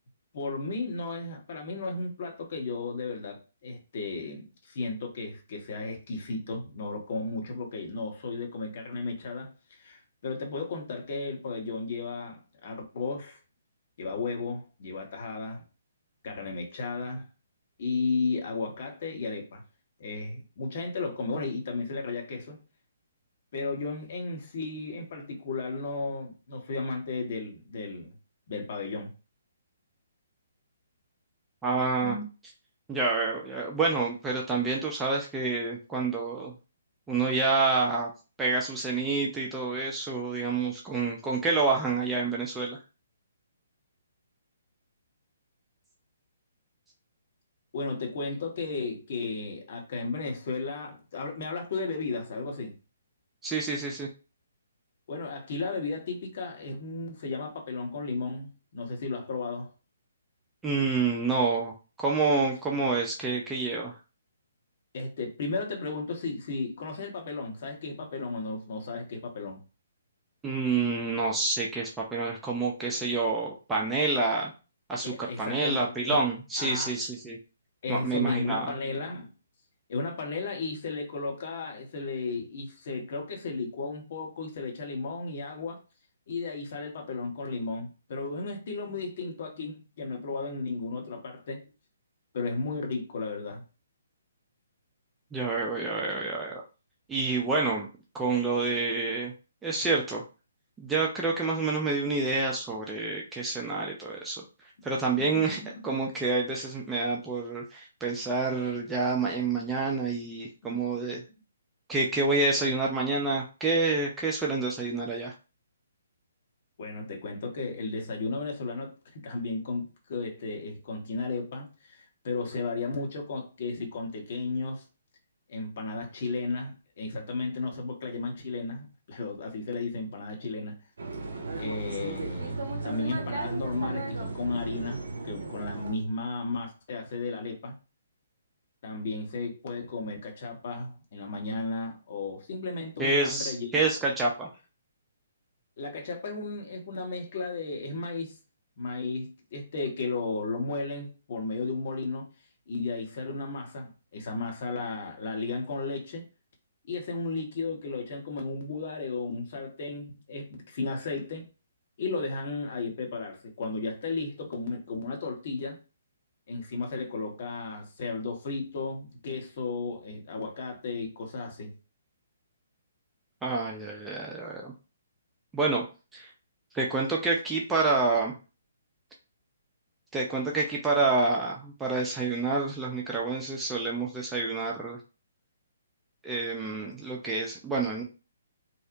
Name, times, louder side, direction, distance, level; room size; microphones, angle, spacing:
voice 1, 0.3-13.4 14.0-15.6 16.2-17.2 17.8-19.6 20.0-22.6 23.5-28.1 28.5-29.1 32.0-32.3 47.7-52.8 55.1-59.7 64.9-69.6 75.0-76.2 76.6-76.9 77.8-79.3 79.9-85.8 86.3-91.6 92.3-93.6 105.2-105.6 110.6-110.8 116.8-124.8 125.5-130.8 131.6-137.8 138.8-143.7 145.8-148.4 148.8-152.3 152.7-156.2 156.9-161.5 162.0-165.8 166.5-171.7, left 3 dB, 45° left, 0.8 m, -34 dB
voice 2, 31.6-32.2 32.9-36.5 37.1-38.1 38.4-42.8 53.4-54.1 60.6-63.9 70.4-74.5 74.9-77.4 77.9-78.7 95.3-96.6 97.1-97.9 98.1-99.3 99.6-100.2 100.8-104.4 104.8-111.2 111.9-115.3 143.0-144.5 173.4-174.7 175.5-175.8 176.1-176.3 176.7-178.3 180.1-185.0 186.2-188.0, right 3 dB, 10° right, 0.4 m, -28 dB
sound 1, 131.0-136.0, right 3 dB, 60° right, 0.5 m, -35 dB
2.7 x 2.0 x 2.5 m
figure-of-eight pair, 130°, 0 cm